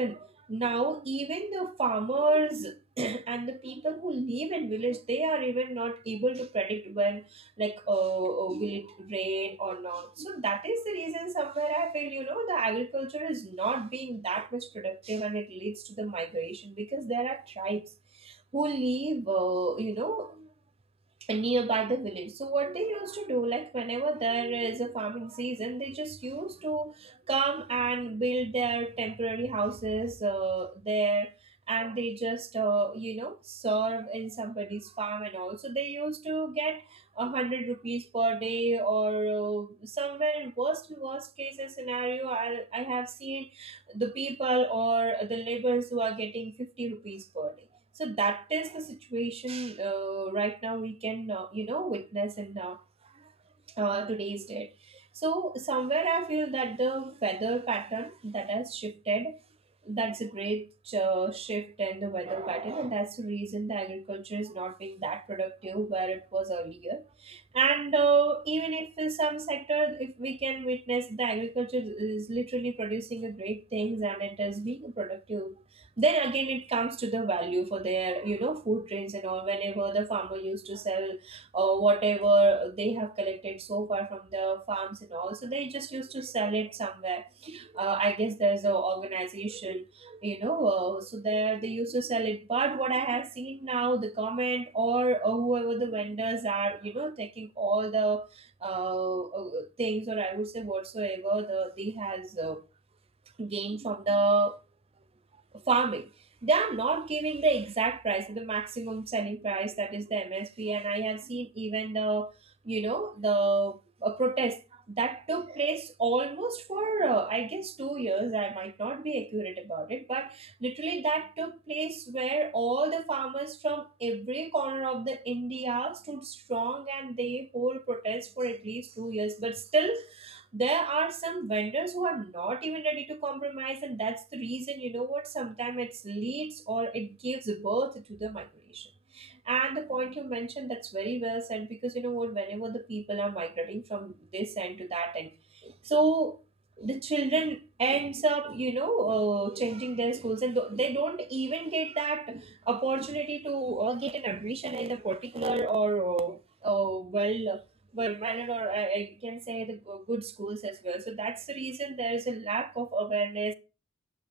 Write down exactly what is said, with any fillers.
Now even the farmers and the people who live in village, they are even not able to predict when, like, uh, uh, will it rain or not. So that is the reason somewhere I feel, you know, the agriculture is not being that much productive, and it leads to the migration, because there are tribes who live, uh, you know, nearby the village. So what they used to do, like whenever there is a farming season, they just used to come and build their temporary houses uh, there, and they just uh, you know, serve in somebody's farm. And also they used to get a hundred rupees per day, or uh, somewhere in worst worst cases scenario, I, I have seen the people or the laborers who are getting fifty rupees per day. So that is the situation uh, right now we can, uh, you know, witness in uh, uh, today's date. So somewhere I feel that the weather pattern that has shifted, that's a great uh, shift in the weather pattern, and that's the reason the agriculture is not being that productive where it was earlier. And uh, even if in some sector, if we can witness the agriculture is literally producing a great things and it is being productive, then again it comes to the value for their, you know, food trains and all. Whenever the farmer used to sell uh, whatever they have collected so far from the farms and all, so they just used to sell it somewhere. uh, I guess there's a organization, you know, uh, so there they used to sell it. But what I have seen now, the government or uh, whoever the vendors are, you know, taking all the uh, uh, things, or I would say whatsoever the they has uh, gained from the farming, they are not giving the exact price, the maximum selling price, that is the M S P. And I have seen even the, you know, the uh, protest that took place almost for uh, I guess two years. I might not be accurate about it, but literally that took place where all the farmers from every corner of the India stood strong, and they hold protest for at least two years. But still there are some vendors who are not even ready to compromise, and that's the reason, you know what, sometimes it leads or it gives birth to the migration. And the point you mentioned, that's very well said, because you know what, whenever the people are migrating from this end to that end, so the children ends up, you know, uh, changing their schools, and th- they don't even get that opportunity to uh, get an admission in a particular or uh, uh, well well mannered, or I, I can say the go- good schools as well. So that's the reason there is a lack of awareness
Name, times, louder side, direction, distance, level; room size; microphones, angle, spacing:
voice 1, 0.0-17.9 18.2-20.5 21.3-31.3 31.7-47.5 48.0-52.8 53.2-53.3 53.8-59.4 59.9-75.6 76.0-102.6 103.4-104.6 105.7-106.1 106.4-112.3 112.6-145.3 145.6-146.4 146.8-157.6 157.9-163.5, right 3 dB, 30° right, 0.6 m, -30 dB
11.0 x 5.7 x 5.2 m
head